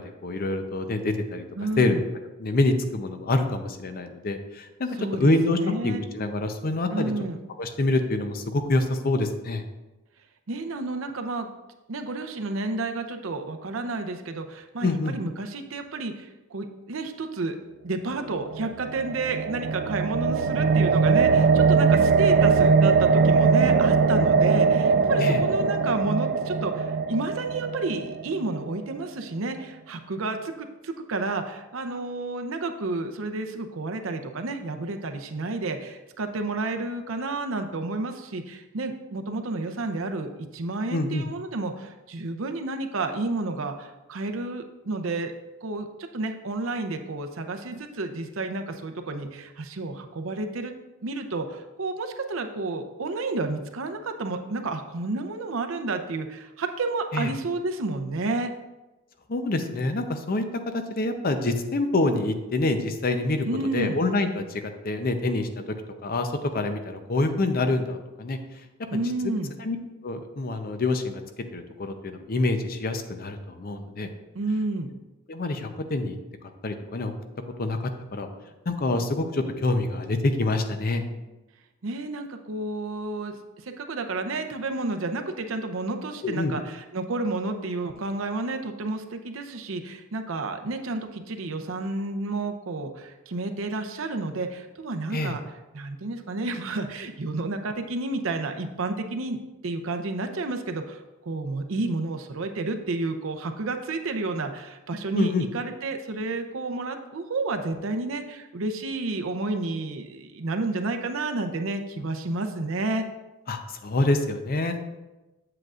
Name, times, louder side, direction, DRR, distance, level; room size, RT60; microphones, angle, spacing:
voice 1, 0.0-1.4 1.8-2.0 2.4-7.1 7.6-9.6 14.8-15.2 25.2-25.4 40.9-41.2 57.1-57.3 59.3-60.4 60.7-63.5 63.7-65.5 66.0-68.4 69.2-69.3 69.6-69.8 70.0-71.2 71.5-74.1 75.3-76.2 76.6-77.1 77.6-78.3 78.7-81.1 86.2-86.5 95.1-95.3 105.1-105.5 113.5-114.8, left 2 dB, 45° left, 7 dB, 0.6 m, -26 dB
voice 2, 1.6-2.0 5.0-6.1 6.9-7.4 10.5-11.5 11.9-17.5 17.8-45.3 45.6-45.9 46.1-50.7 51.0-58.5 63.5-64.0 68.9-69.5 74.3-74.9 81.8-83.4 83.6-95.4 95.7-99.4 99.6-113.1, right 2 dB, 80° right, 6 dB, 0.7 m, -31 dB
sound 1, 18.4-28.6, right 5 dB, 50° right, 0.3 m, -21 dB
7.7 x 7.7 x 2.4 m, 1.1 s
head